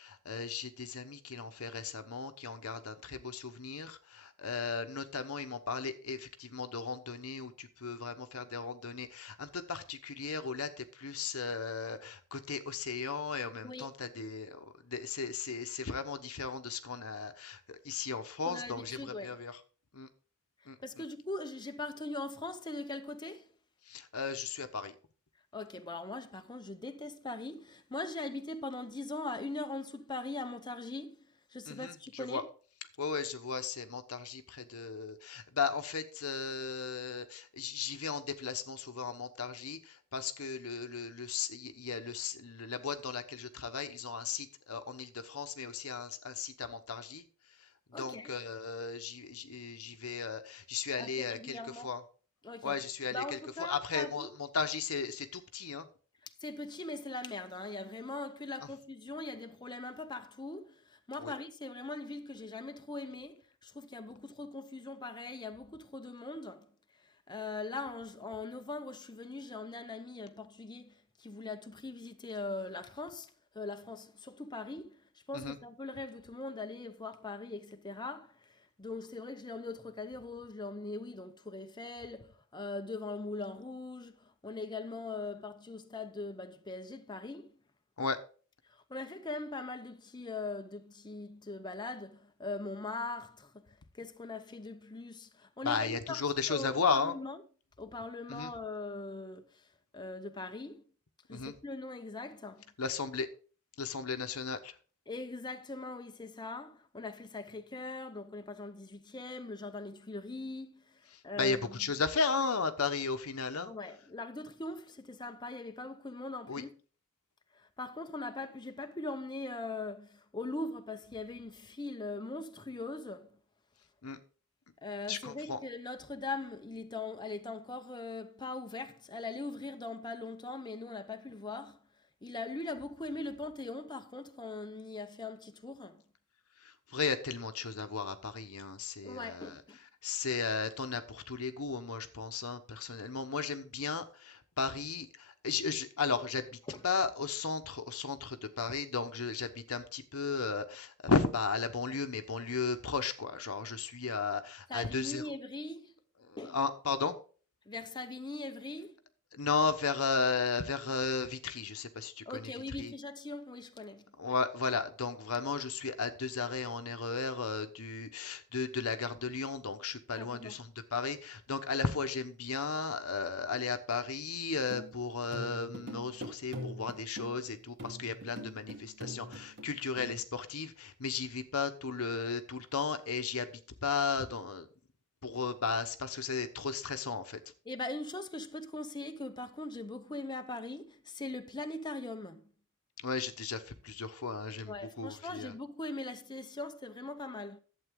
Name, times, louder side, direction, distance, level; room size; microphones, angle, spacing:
voice 1, 0.0-19.6 19.9-20.1 20.7-21.0 23.9-24.9 31.7-32.4 33.0-47.2 48.0-52.0 52.6-55.9 58.6-58.7 61.2-61.3 75.3-75.6 88.0-88.2 95.6-97.1 98.3-98.5 101.3-101.5 102.8-103.3 103.8-104.7 111.1-113.7 116.5-116.6 124.0-124.2 125.1-125.6 136.6-146.5 146.8-155.2 156.2-157.2 159.3-162.9 164.2-184.7 185.2-187.4 193.0-195.5, left 5 dB, 90° left, 1.0 m, -35 dB
voice 2, 18.5-19.3 20.8-23.5 25.5-31.2 31.5-32.4 47.9-48.3 51.0-51.9 52.4-52.7 53.1-54.3 56.4-60.7 61.1-63.4 63.6-66.6 67.3-70.9 71.2-73.3 73.6-74.9 75.3-78.3 78.8-82.3 82.5-84.1 84.4-87.5 88.9-93.5 94.0-95.3 95.6-96.2 96.5-97.4 97.8-99.4 99.9-100.8 101.3-102.6 105.1-110.7 111.2-111.6 113.7-116.7 117.8-120.1 120.3-123.3 124.8-131.8 132.2-136.0 139.0-139.8 154.7-155.9 156.4-156.6 157.7-159.0 162.3-164.0 170.2-170.5 187.7-192.4 194.7-197.6, left 3 dB, 20° left, 0.8 m, -41 dB
sound 1, 174.6-180.2, equal, 55° right, 2.3 m, -44 dB
11.5 x 8.1 x 3.7 m
head